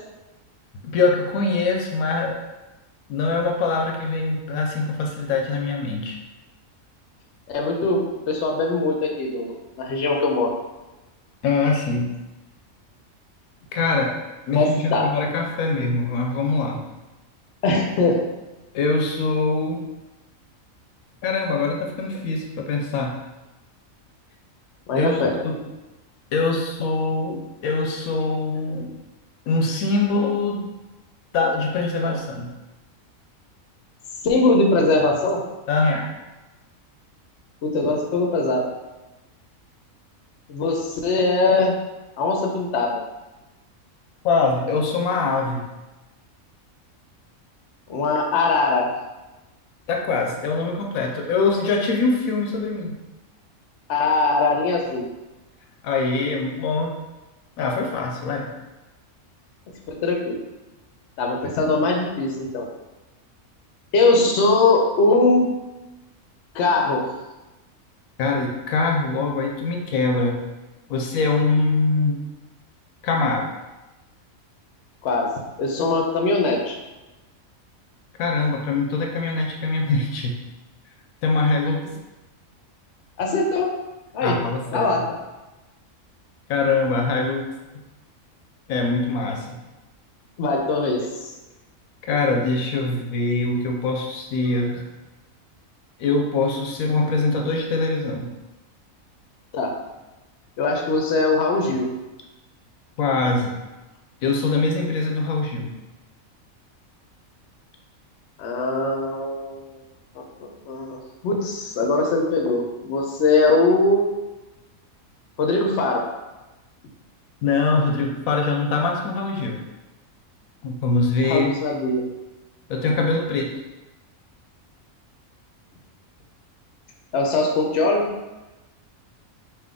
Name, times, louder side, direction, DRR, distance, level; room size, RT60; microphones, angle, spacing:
voice 1, 0.8-2.4 3.1-6.2 11.4-12.1 13.7-14.2 14.5-16.8 18.7-19.9 21.2-23.2 24.9-25.6 26.3-28.9 29.5-30.7 31.3-32.5 35.7-36.1 44.2-45.7 49.9-52.9 55.8-57.0 57.6-58.5 68.2-70.4 70.9-72.2 73.0-73.5 78.2-80.4 81.2-81.9 84.2-84.9 86.5-87.5 88.7-89.6 92.0-94.8 96.0-98.3 103.0-103.6 104.2-105.7 117.4-119.6 120.6-121.6 122.7-123.5, left 3 dB, 85° left, 1 dB, 1.0 m, -23 dB
voice 2, 7.5-10.5 14.5-15.1 17.6-18.2 24.9-25.3 34.2-35.4 37.6-38.6 40.5-41.8 42.2-43.0 47.9-48.9 53.9-55.1 59.9-60.4 61.2-62.7 63.9-65.5 66.5-67.0 75.0-75.3 75.6-76.8 83.2-83.7 84.1-84.4 84.7-85.1 90.4-91.1 99.5-99.7 100.6-101.9 108.4-109.8 110.1-110.2 110.7-111.0 111.2-114.1 115.4-116.1 121.3-122.0 127.1-128.1, left 3 dB, 65° left, 1 dB, 0.9 m, -21 dB
3.7 x 2.8 x 3.5 m, 1.1 s
omnidirectional pair, 1.4 m